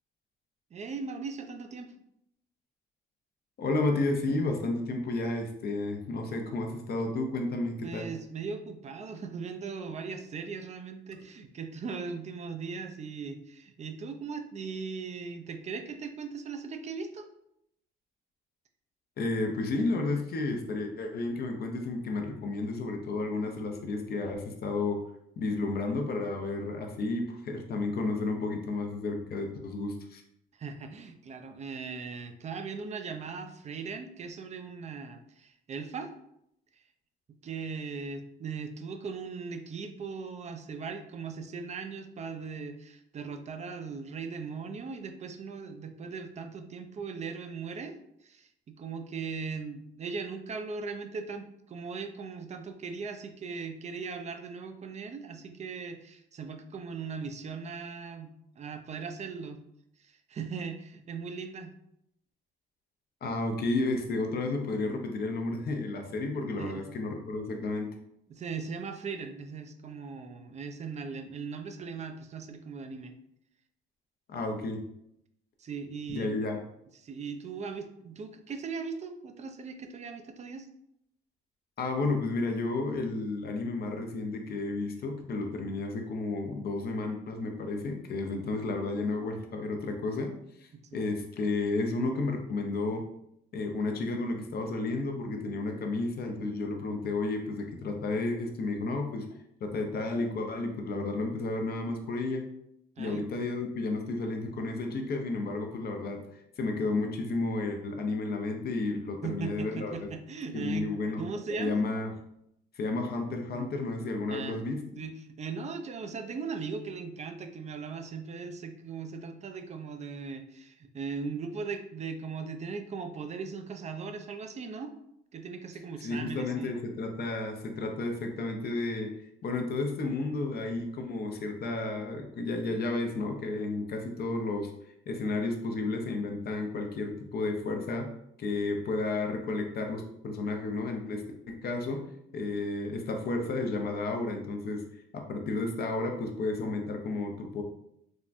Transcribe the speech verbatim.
Hey, Mauricio, tanto tiempo. Hola Matías, sí, bastante tiempo ya, este, no sé cómo has estado tú, cuéntame qué tal. Pues medio ocupado viendo varias series realmente que estos últimos días y, y tú cómo es- y te crees que te cuentes sobre las series que he visto? Eh, pues sí, la verdad es que estaría bien que me cuentes y que me recomiendes sobre todo algunas de las series que has estado vislumbrando para ver así y poder también conocer un poquito más acerca de tus gustos. Claro, eh, estaba viendo una llamada Freyren que es sobre una elfa que eh, estuvo con un equipo hace varios, como hace cien años para de- derrotar al rey demonio y después uno, después de tanto tiempo el héroe muere. Y como que ella nunca habló realmente tan como él como tanto quería, así que quería hablar de nuevo con él, así que se va como en una misión a, a poder hacerlo. Es muy linda. Ah, ok, este, otra vez me podría repetir el nombre de la serie porque la verdad Eh, es que no recuerdo exactamente. se, se llama Frieren, es, es como, es en ale- el nombre es alemán, pero es una serie como de anime. Ah, ok, Sí, ya, y, ya, ya. sí, ¿y tú has visto, tú qué serie has visto? ¿Otras series que tú hayas visto estos días? Ah, bueno, pues mira, yo el anime más reciente que he visto, que lo terminé hace como dos semanas me parece, que desde entonces la verdad ya no he vuelto a ver otra cosa. Sí. Este es uno que me recomendó eh, una chica con la que estaba saliendo porque tenía una camisa, entonces yo le pregunté, oye, pues ¿de qué trata esto? Y me dijo, no, pues trata de tal y cual, y pues la verdad lo empecé a ver nada más por ella. Y ¿Ah? ahorita a día de hoy pues, ya no estoy saliendo con esa chica, sin embargo, pues la verdad se me quedó muchísimo el anime en la mente y lo terminé de ver, la verdad es que muy Eh, bueno. ¿Cómo se Se llama? llama, se llama Hunter x Hunter, no sé si alguna vez lo has Ah, visto. sí. Eh, no, yo, o sea, tengo un amigo que le encanta, que me hablaba siempre de él, sé que como se trata de como de eh, un grupo de, de como que tienen como poderes y son cazadores o algo así, ¿no? Que tienen que hacer como Sí, exámenes justamente y... se trata, se trata exactamente de, bueno, en todo este mundo hay como cierta, ya, ya, ya ves, ¿no? Que en casi todos los escenarios posibles se inventan cualquier tipo de fuerza que pueda recolectar los personajes, ¿no? En este caso, eh, esta fuerza es llamada aura, entonces a partir de esta aura, pues puedes aumentar como tu poder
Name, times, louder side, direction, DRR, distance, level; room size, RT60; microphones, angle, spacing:
voice 1, 0.7-1.9 7.8-17.3 30.6-36.1 37.4-48.0 48.2-59.6 60.0-61.7 66.6-66.8 68.3-73.1 75.6-76.4 76.9-80.7 90.9-91.0 103.0-103.2 109.2-110.9 111.2-111.8 114.3-114.6 115.0-124.9 125.3-126.8, right 5 dB, 35° right, 6 dB, 0.4 m, -39 dB
voice 2, 3.6-8.1 19.2-25.0 25.4-30.2 63.2-68.0 74.3-74.8 76.1-76.6 81.8-90.3 90.6-93.1 93.5-99.3 99.6-102.4 103.0-110.1 110.5-111.2 111.6-112.1 112.7-114.8 126.0-129.1 129.4-134.7 135.1-138.1 138.4-142.0 142.3-144.8 145.1-147.6, left 3 dB, 50° left, 3 dB, 0.5 m, -32 dB
3.5 x 2.1 x 2.5 m, 0.77 s
cardioid pair, 90°, 20 cm